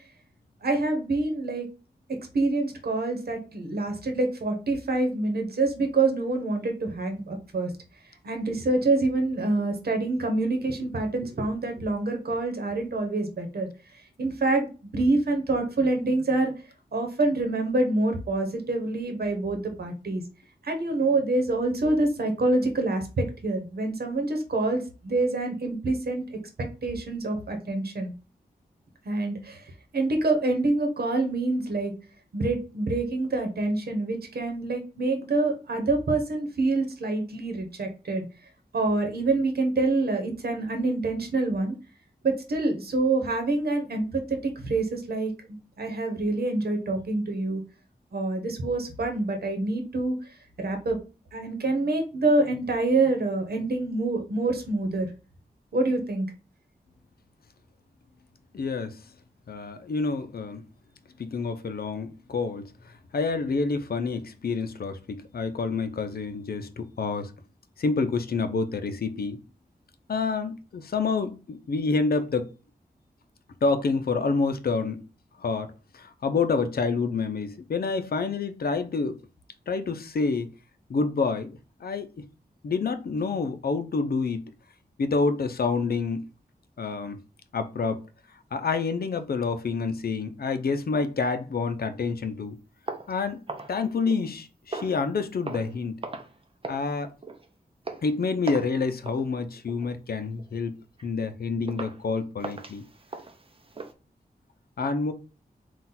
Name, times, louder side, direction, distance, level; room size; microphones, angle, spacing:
voice 1, 0.6-1.7 2.3-7.7 8.2-13.7 14.2-16.5 16.9-20.2 20.6-26.2 26.8-28.1 29.0-29.6 29.9-31.9 32.3-38.2 38.7-41.7 42.2-45.3 45.8-47.6 48.1-50.1 50.6-51.0 51.3-55.1 55.7-56.3, right 2 dB, 75° right, 1.0 m, -26 dB
voice 2, 58.5-59.0 59.5-60.6 61.2-67.3 67.8-69.4 70.1-72.5 73.6-75.0 75.4-79.2 79.7-80.5 80.9-82.1 82.6-84.4 85.0-86.3 86.8-87.2 87.5-88.0 88.5-92.6 93.1-93.4 93.7-96.0 96.7-97.1 98.0-100.7 101.0-102.8 104.8-105.1, left 4 dB, 65° left, 0.6 m, -28 dB
sound 1, 92.9-94.4 94.7-95.1 95.4-95.8 96.0-96.4 96.6-96.9 97.2-97.5 97.9-98.1 98.5-98.8 99.0-99.3 99.7-99.9 100.4-100.5 101.0-101.1 101.7-102.0 102.4-103.9, right 3 dB, 35° right, 0.6 m, -38 dB
3.8 x 2.4 x 4.2 m
wide cardioid pair, 80°, 17 cm